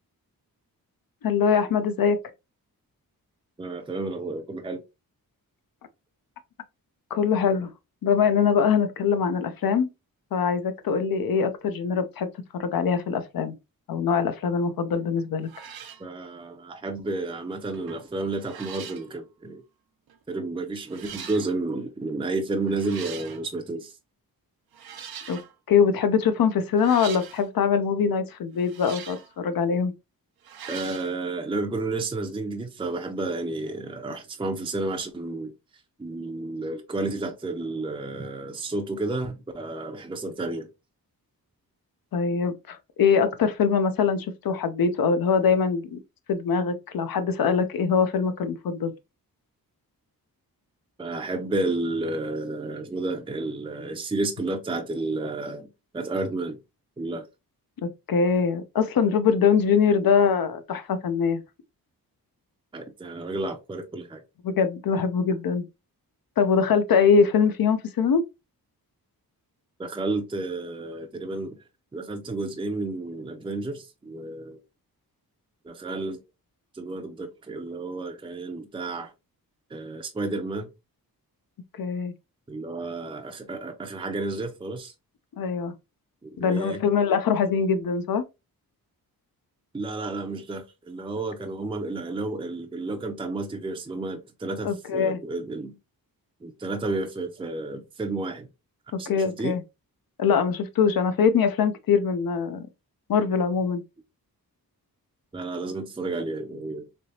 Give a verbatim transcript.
هلو يا احمد، ازيك؟ آه، تمام، انا كله حلو. كله حلو. بما اننا بقى هنتكلم عن الافلام، فعايزك تقولي ايه اكتر جنرا بتحب تتفرج عليها في الافلام، او نوع الافلام المفضل بالنسبه لك؟ فأحب عامة الأفلام اللي بتاعت مارفل وكده يعني. تقريبا مفيش مفيش جزء من, من أي فيلم نازل وما سمعتوش. اوكي، وبتحب تشوفهم في السينما ولا بتحب تعمل موفي نايتس في البيت بقى وتقعد تتفرج عليهم؟ أه لما بيكونوا لسه نازلين جديد فبحب يعني أروح أسمعهم في السينما عشان ال- الكواليتي بتاعت ال- الصوت وكده، ب- بحب أستمتع بيها. طيب، ايه اكتر فيلم مثلا شفته وحبيته، او اللي هو دايما في دماغك لو حد سألك ايه هو فيلمك المفضل؟ بحب ال اسمه ده ال- السيريز كلها بتاعت ال بتاعت ايرون مان كلها. اوكي، اصلا روبرت داون جونيور ده تحفه فنيه. انت راجل عبقري في كل حاجة. بجد بحبه جدا. طب ودخلت اي فيلم فيهم في السينما؟ دخلت آه، تقريبا دخلت جزئين من افنجرز، ودخلت برضك اللي هو كان بتاع آه، سبايدر مان، اوكي. اللي هو آخر, آخر حاجة نزلت خلاص. ايوه، ده اللي هو و الفيلم اللي اخره حزين جدا، صح؟ لا لا لا، مش ده اللي هو كانوا هما اللي هو اللي هو كان بتاع المالتي فيرس، اللي هما التلاتة اوكي، في التلاتة في, في, في فيلم واحد. اوكي، اوكي. شفتيه؟ لا، ما شفتوش. انا فايتني افلام كتير من آه، مارفل عموما. لا لا، لازم تتفرج عليه يعني.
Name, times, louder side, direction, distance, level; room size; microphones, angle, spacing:
voice 1, 1.2-2.2 7.1-7.7 8.0-9.9 10.3-12.3 12.5-13.5 13.9-15.5 25.3-25.4 25.7-29.9 42.1-46.0 46.3-48.9 57.8-61.4 64.4-65.7 66.4-68.2 81.8-82.1 85.4-85.7 86.4-88.2 94.6-95.2 98.9-99.6 100.2-102.7 103.1-103.8, left 6 dB, 70° left, 0.6 m, -23 dB
voice 2, 3.6-4.8 16.0-19.6 20.3-23.9 30.7-35.5 36.0-40.7 51.0-55.7 55.9-56.6 57.0-57.3 62.7-64.2 69.8-71.6 71.9-74.6 75.6-76.2 76.7-79.1 79.7-80.7 82.5-84.9 86.2-86.8 89.7-95.8 96.4-98.5 99.0-99.5 105.3-106.9, right 2 dB, 15° right, 0.5 m, -31 dB
sound 1, 14.9-15.1 15.4-16.1 17.7-18.1 18.4-19.1 20.1-20.2 20.9-21.5 22.7-23.4 24.7-25.5 26.8-27.5 28.6-29.3 30.4-31.1, right 8 dB, 80° right, 0.6 m, -41 dB
3.3 x 2.9 x 2.7 m
wide cardioid pair, 100°, 36 cm